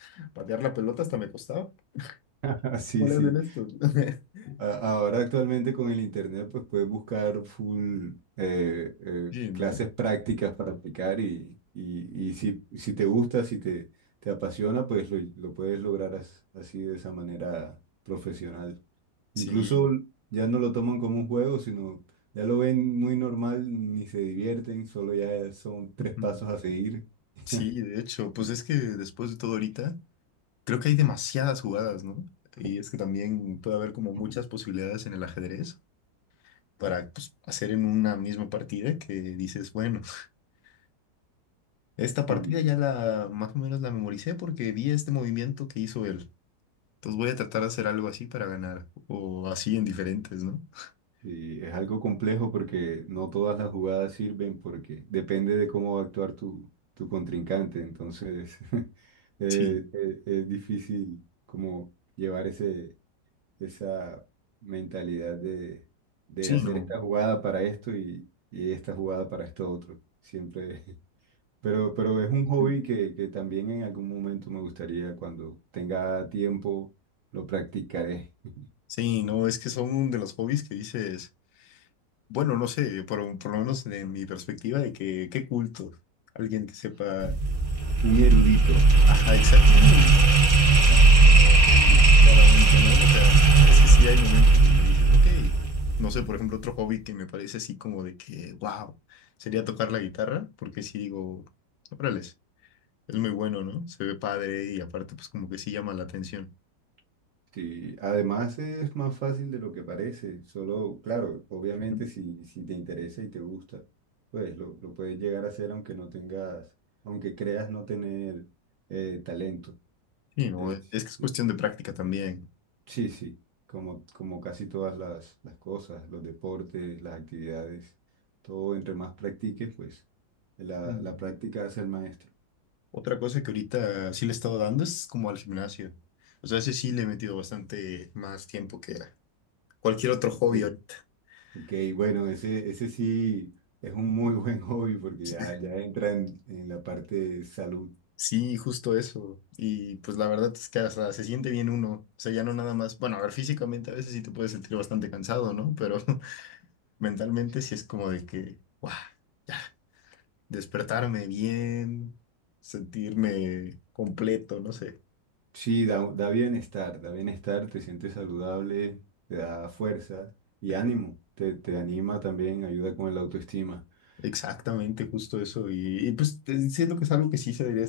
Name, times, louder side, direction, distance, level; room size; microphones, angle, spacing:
voice 1, 0.0-1.7 1.9-2.2 3.0-4.6 9.3-9.8 19.4-19.8 26.2-26.4 27.5-30.0 30.7-32.3 32.6-35.7 36.8-40.3 42.0-46.2 47.0-48.8 49.1-50.9 59.5-59.8 66.4-66.9 72.6-72.7 79.0-81.3 81.6-81.8 82.3-85.9 86.4-87.4 89.1-90.1 90.6-90.9 91.3-91.9 92.2-93.3 93.7-95.5 96.0-101.4 102.0-102.3 103.1-106.5 111.9-112.1 120.4-122.4 130.8-131.2 132.9-135.9 136.4-139.1 139.8-141.0 141.3-141.7 145.3-145.6 148.2-156.6 157.0-158.5 158.8-159.1 159.5-159.7 160.1-160.2 160.5-162.1 162.6-164.9 170.8-170.9 174.2-177.8, left 11 dB, 75° left, 1.1 m, -30 dB
voice 2, 2.4-3.3 4.6-13.8 14.2-17.8 18.1-18.8 19.4-20.0 20.3-22.0 22.3-27.0 27.4-27.6 28.4-28.5 42.3-42.5 51.2-56.7 57.0-61.2 61.5-61.9 62.2-62.9 63.6-64.2 64.6-65.8 66.3-68.3 68.5-69.9 70.2-70.8 71.6-76.9 77.3-78.3 78.6-78.7 88.0-88.9 90.9-91.0 91.9-92.1 107.5-113.8 114.3-116.7 117.0-118.4 118.9-119.7 120.6-120.7 121.2-121.3 122.9-123.3 123.7-127.9 128.5-130.0 130.6-132.1 140.5-140.6 141.5-143.5 143.8-147.9 165.5-169.0 169.3-170.3 170.6-173.8, right 6 dB, 65° right, 0.8 m, -30 dB
sound 1, 87.2-96.3, right 3 dB, 25° right, 0.8 m, -16 dB
3.7 x 2.2 x 2.3 m
omnidirectional pair, 1.9 m